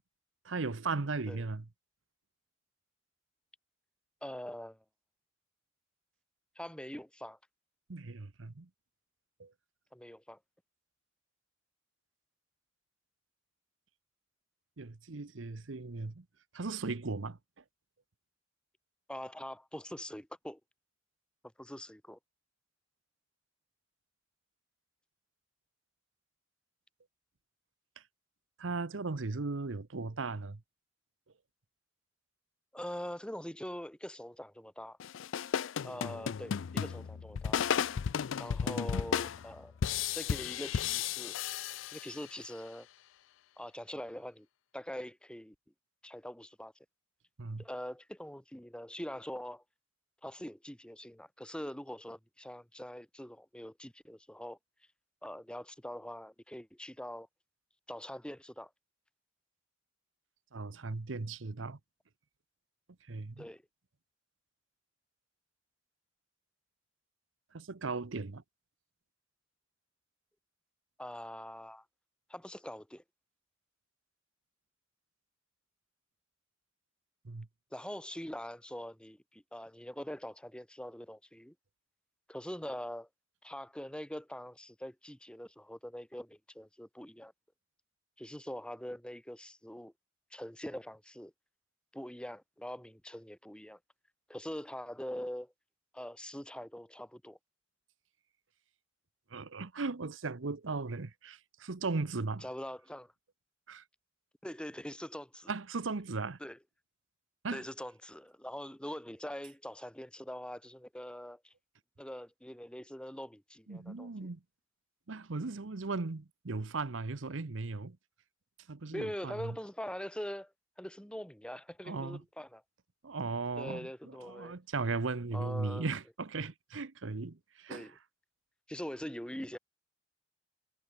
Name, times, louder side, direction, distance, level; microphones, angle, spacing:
voice 1, 0.4-1.7 7.9-8.7 9.4-9.5 14.8-16.3 16.5-17.4 28.6-30.6 47.4-47.6 60.5-61.8 63.1-63.5 67.5-68.4 77.2-77.5 99.3-102.5 103.7-103.8 105.5-106.4 107.4-107.7 113.7-114.4 115.1-118.0 118.7-119.6 121.8-122.2 123.0-127.9, right 3 dB, 85° right, 0.9 m, -37 dB
voice 2, 4.2-4.8 6.6-7.4 9.9-10.4 19.1-20.6 21.6-22.2 32.7-35.0 35.8-37.6 38.4-39.7 40.1-41.4 41.9-42.9 43.6-44.5 44.7-45.5 46.0-46.7 47.6-49.6 50.2-54.6 55.2-57.3 57.9-58.7 63.4-63.6 71.0-71.8 72.3-73.0 77.7-81.5 82.3-83.1 83.4-87.3 88.2-89.9 90.3-91.3 91.9-93.8 94.3-95.5 95.9-97.4 102.4-103.1 104.4-105.5 106.4-106.6 107.5-111.5 112.0-114.3 118.9-120.5 120.8-122.6 123.6-124.6 125.3-125.9 127.7-127.9 128.7-129.6, equal, 5° left, 2.4 m, -43 dB
sound 1, 35.0-42.4, left 7 dB, 85° left, 0.4 m, -34 dB
head